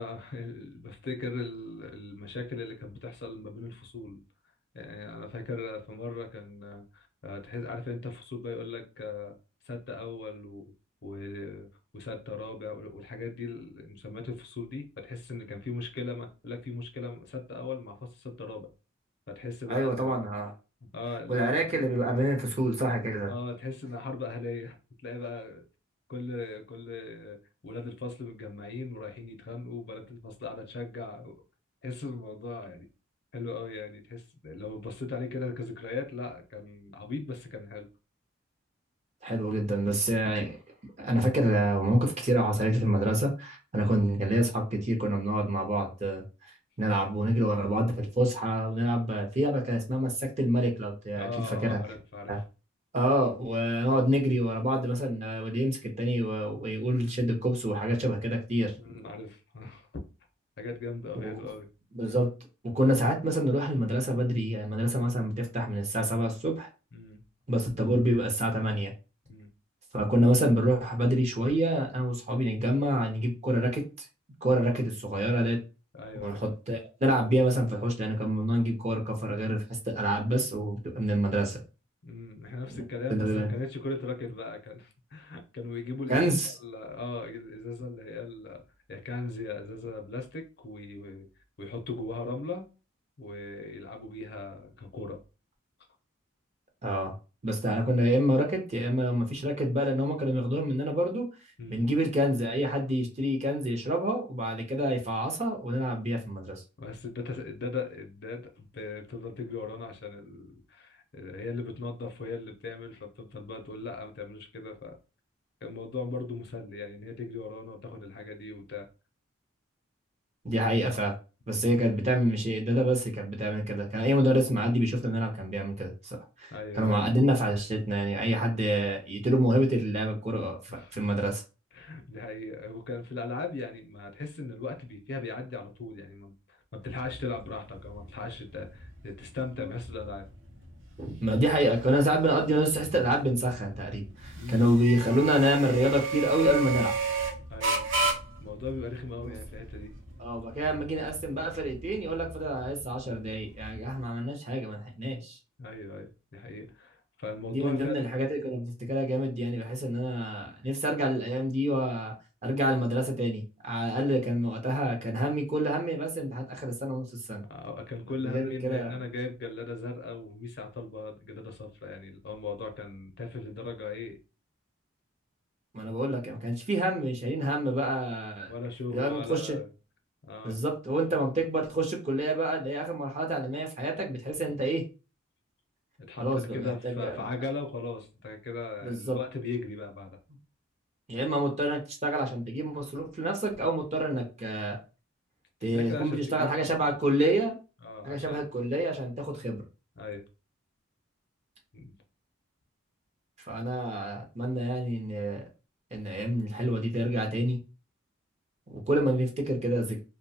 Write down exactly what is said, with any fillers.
آه، بفتكر ال- المشاكل اللي كانت بتحصل ما بين الفصول. يعني انا فاكر في مره كان آه، تحس عارف انت الفصول بقى يقول لك آه، ستة اول و... و... وستة رابع والحاجات دي، مسميات الفصول دي، فتحس ان كان في مشكله، ما يقول لك في مشكله ستة اول مع فصل ستة رابع، فتحس بقى ايوه ان طبعا اه. اه ال... والعراك اللي بيبقى بين الفصول صح كده. اه تحس ان حرب اهليه. تلاقي بقى كل كل ولاد الفصل متجمعين ورايحين يتخانقوا، وبنات الفصل قاعده تشجع. تحس الموضوع يعني حلو قوي، يعني تحس لو بصيت عليه كده كذكريات، لا كان عبيط بس كان حلو. حلو جدا، بس يعني انا فاكر مواقف كتيره حصلت لي في المدرسه. انا كنت كان ليا اصحاب كتير، كنا بنقعد مع بعض نلعب ونجري ورا بعض في الفسحه، ونلعب في لعبه كان اسمها مسكت الملك، لو ت- اكيد اه اه فاكرها. عارف عارف. اه، ونقعد نجري ورا بعض مثلا، واللي يمسك التاني و- ويقول شد الكوبس وحاجات شبه كده كتير. مم، عارف. حاجات جامده قوي، و- حلوه قوي. بالظبط. وكنا ساعات مثلا نروح المدرسه بدري، يعني المدرسه مثلا بتفتح من الساعه سبعة الصبح، مم، بس الطابور بيبقى الساعه تمانية. مم، فكنا مثلا بنروح بدري شوية، أنا وأصحابي نتجمع نجيب كورة راكت، كورة راكت الصغيرة ديت، ايوه عارف. ونحط نلعب بيها مثلا في الحوش، لأن كان ممنوع نجيب كورة كفر غير في حصة الألعاب بس، وبتبقى من المدرسة. مم، احنا نفس الكلام، بس ما كانتش كرة راكت بقى، كان كانوا يجيبوا الازازه كنز. ال- اه الازازه اللي هي ال- يا كنز يا ازازه بلاستيك، وي- ويحطوا جواها رمله ويلعبوا بيها ككوره. اه، بس احنا كنا يا إما راكت يا إما لو مفيش راكت بقى، لأن هما كانوا بياخدوها مننا برضو. مم. بنجيب الكنز، أي حد يشتري كنز يشربها وبعد كده يفعصها ونلعب بيها في المدرسة. بس الداتا الداتا الداتا بتفضل تجري ورانا عشان ال... هي اللي بتنظف وهي اللي بتعمل، فبتفضل بقى تقول لا ما تعملوش كده. فكان الموضوع برضو مسلي، يعني ان هي تجري ورانا وتاخد الحاجه دي وبتاع. دي حقيقة فعلا، بس هي كانت بتعمل مش ايه ده ده بس كانت بتعمل كده، كان أي مدرس معدي بيشوفنا بنلعب كان بيعمل كده الصراحة. ايوه كانوا ايوه. معقديننا في عشتنا، يعني أي حد يقتلوا موهبة اللعب الكورة ف- في المدرسة. دي حقيقة. وكان في الألعاب يعني ما تحس إن الوقت بي فيها بيعدي على طول، يعني ما, ما بتلحقش تلعب براحتك، أو ما بتلحقش ت- تستمتع بحس الألعاب. ما دي حقيقة، كنا ساعات بنقضي نص حصة الألعاب بنسخن تقريبا. امم. كانوا بيخلونا نعمل رياضة كتير قوي قبل ما نلعب. أيوه. الموضوع بيبقى رخم أوي يعني في الحتة دي. اه، وبعد كده لما جينا نقسم بقى فرقتين يقول لك فاضل على لسه عشر دقايق، يعني احنا ما عملناش حاجة، ما لحقناش. أيوه أيوه دي حقيقة. دي فالموضوع من ضمن فعلا. الحاجات اللي كنا بنفتكرها جامد، يعني بحس ان انا نفسي ارجع للايام دي وارجع المدرسه تاني. على الاقل كان وقتها كان همي كل همي بس امتحان اخر السنه ونص السنه. آه، كان كل غير همي إن إن كده. أنا جايب جلادة زرقاء وميسي طالبة جلادة صفراء، يعني اللي هو الموضوع كان تافه لدرجة إيه. ما انا بقول لك ما كانش فيه هم، شايلين هم بقى. ولا شغل لما تخش. ولا. آه. بالظبط، وانت ما بتكبر تخش الكليه بقى اللي هي اخر مرحله تعليميه في حياتك، بتحس ان انت ايه. اتحطيت خلاص بقى كده في في محتاج. عجلة وخلاص، انت كده بالظبط. الوقت بيجري بقى بعدها. يا اما مضطر انك تشتغل عشان تجيب مصروف لنفسك، او مضطر انك تذاكر تكون عشان بتشتغل تجيب. حاجه شبه الكليه. اه حاجه شبه عشان. الكليه عشان تاخد خبره. ايوه. فانا اتمنى يعني ان ان الايام الحلوه دي ترجع تاني، وكل ما نفتكر كده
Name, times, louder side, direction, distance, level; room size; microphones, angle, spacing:
voice 1, 0.0-4.2 4.7-9.4 9.6-10.7 11.0-11.7 11.9-18.7 19.3-20.2 20.9-21.7 23.3-25.6 26.1-27.4 27.6-31.4 31.8-32.9 33.3-37.9 51.2-52.4 58.8-60.0 60.6-61.7 66.9-67.2 69.3-69.5 74.6-74.8 75.9-76.4 82.0-88.6 88.9-91.3 91.6-92.7 93.2-95.2 101.6-101.8 106.8-114.9 115.6-118.9 126.5-127.0 130.7-130.9 131.7-140.3 144.4-144.7 147.5-147.8 148.4-149.9 155.6-158.0 167.5-174.2 178.5-179.7 180.3-180.6 184.4-184.6 186.0-190.2 195.6-197.0 197.8-198.4 200.0-200.2 201.7-202.0, left 3 dB, 50° left, 0.5 m, -38 dB
voice 2, 19.7-20.5 21.3-23.3 39.2-40.6 41.0-46.2 46.8-51.3 51.6-51.8 52.3-52.4 52.9-58.7 61.2-61.4 61.9-62.3 62.7-66.7 67.5-68.9 69.9-73.8 74.4-75.6 76.2-81.6 82.7-82.8 83.1-83.5 86.1-86.5 96.8-97.1 97.4-101.3 101.7-106.6 120.4-121.1 121.5-131.4 139.6-139.7 141.0-146.9 149.2-149.3 150.2-155.4 157.5-162.1 162.4-167.4 168.2-168.9 175.7-178.5 178.9-179.6 180.4-184.8 186.2-187.2 188.8-189.2 191.1-194.8 195.6-197.6 198.0-199.6 203.5-205.4 205.9-207.6 208.7-210.0, right 1 dB, 35° right, 0.6 m, -27 dB
sound 1, 136.8-154.0, right 3 dB, 70° right, 0.6 m, -35 dB
2.7 x 2.1 x 2.7 m
head